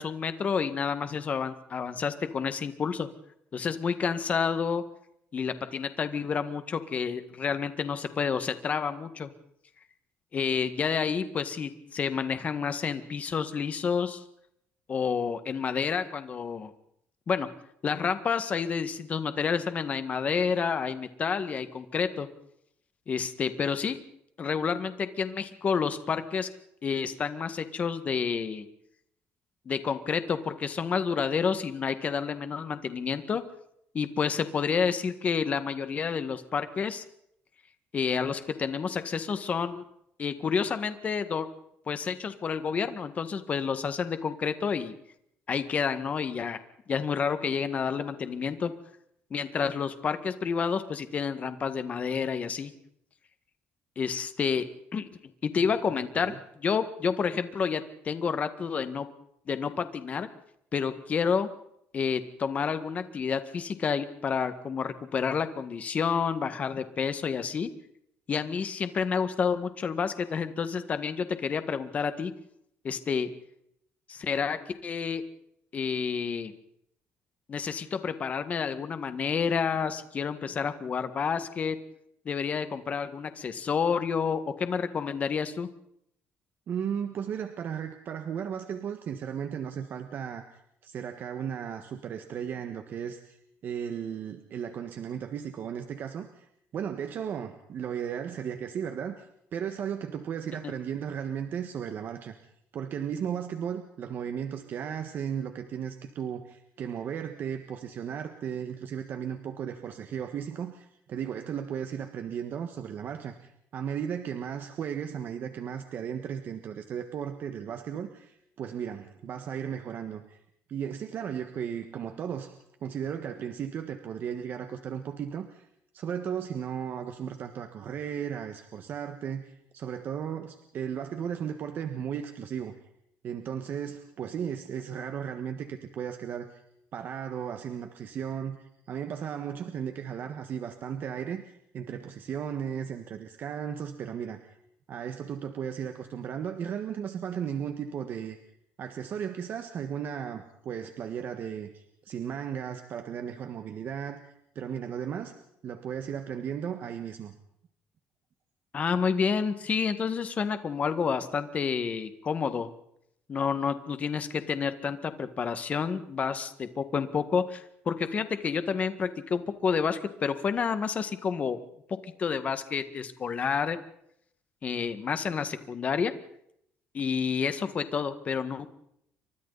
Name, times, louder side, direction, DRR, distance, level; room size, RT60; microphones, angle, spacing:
voice 1, 0.0-3.1 3.5-4.8 5.3-9.3 10.3-14.2 14.9-16.7 17.3-17.5 17.8-22.3 23.1-24.0 24.4-26.5 26.8-28.7 29.7-33.4 33.9-37.0 37.9-39.8 40.2-41.5 41.9-44.9 45.5-46.6 46.9-48.7 49.3-52.7 54.0-54.6 54.9-55.1 55.4-59.1 59.5-60.3 60.7-61.5 61.9-67.7 68.3-72.3 72.8-73.3 74.1-75.2 75.7-76.5 77.5-81.8 82.3-85.7 158.7-162.7 163.3-171.6 172.2-173.8 174.6-176.1 176.9-178.7, left 6 dB, 30° left, 10 dB, 1.7 m, -29 dB
voice 2, 86.7-93.4 93.6-96.5 96.7-102.3 102.7-120.4 120.7-122.5 122.8-125.7 125.9-132.7 133.2-136.6 136.9-144.4 144.9-148.4 148.8-155.3 155.6-157.3, right 8 dB, 45° right, 7 dB, 1.5 m, -35 dB
29.5 x 25.0 x 4.1 m, 0.74 s
cardioid pair, 165°, 5 cm